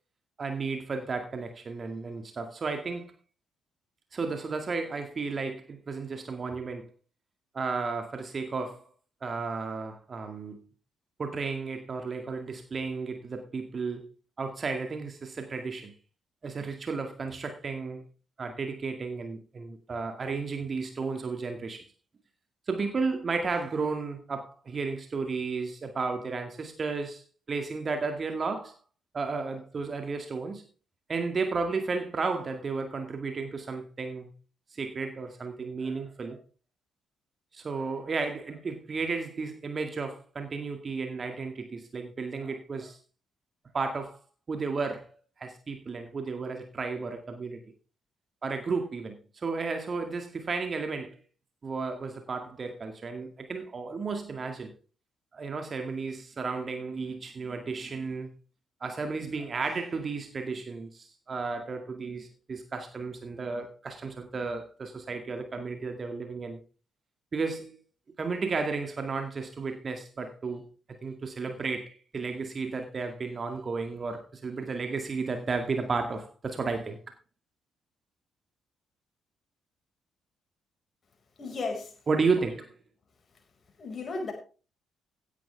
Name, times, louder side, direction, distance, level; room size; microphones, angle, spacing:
voice 1, 0.4-3.1 4.1-6.9 7.5-8.8 9.2-10.6 11.2-14.1 14.4-15.9 16.4-18.0 18.4-21.9 22.7-28.7 29.1-30.6 31.1-34.3 34.7-36.4 37.5-43.0 43.7-44.2 44.5-45.1 45.4-47.6 48.4-51.2 51.6-54.7 55.3-58.3 58.8-66.6 67.3-67.8 68.2-70.6 71.0-77.2 82.1-82.8, right 4 dB, 40° right, 2.1 m, -33 dB
voice 2, 81.4-81.9 83.8-84.3, left 3 dB, 40° left, 5.5 m, -34 dB
16.0 x 11.5 x 3.5 m
figure-of-eight pair, 40°, 0 cm